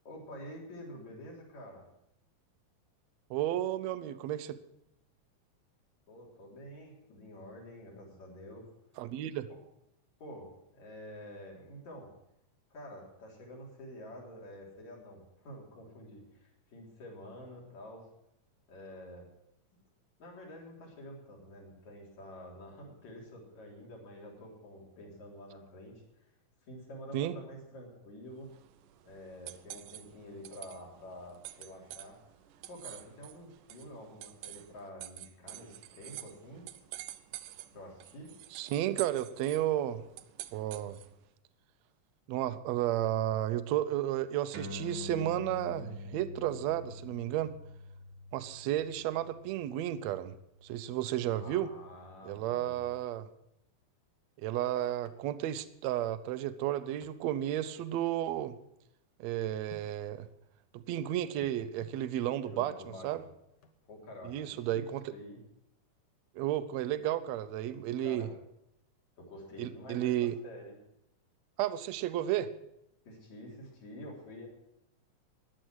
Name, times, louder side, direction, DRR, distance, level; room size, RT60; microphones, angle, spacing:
voice 1, 0.0-1.9 6.1-8.7 9.5-9.6 10.2-12.1 12.7-18.1 18.7-19.3 20.2-26.3 26.7-28.5 29.0-32.2 32.7-36.7 37.7-38.3 51.3-52.9 62.5-63.3 63.8-65.4 67.7-68.4 69.2-70.7 73.0-74.5, equal, 60° left, -2 dB, 5.1 m, -48 dB
voice 2, 3.3-4.6 9.0-9.5 27.1-27.4 38.5-40.0 40.5-41.0 42.3-47.5 48.3-50.4 50.6-51.7 52.3-53.3 54.4-58.6 59.2-60.3 60.7-62.7 63.0-63.2 64.2-65.0 66.4-68.3 69.6-70.4 71.6-72.5, right 12 dB, 75° right, 13 dB, 1.8 m, -32 dB
sound 1, 28.4-41.2, right 14 dB, 90° right, 2.3 m, -48 dB
sound 2, 44.5-51.4, left 2 dB, 55° right, 1.7 m, -46 dB
sound 3, 55.0-55.2 55.5-55.6 57.0-57.2 59.7-59.9 61.4-62.0 63.6-63.8, left 4 dB, 80° left, 0.9 m, -53 dB
15.5 x 10.5 x 6.3 m, 0.82 s
omnidirectional pair, 3.6 m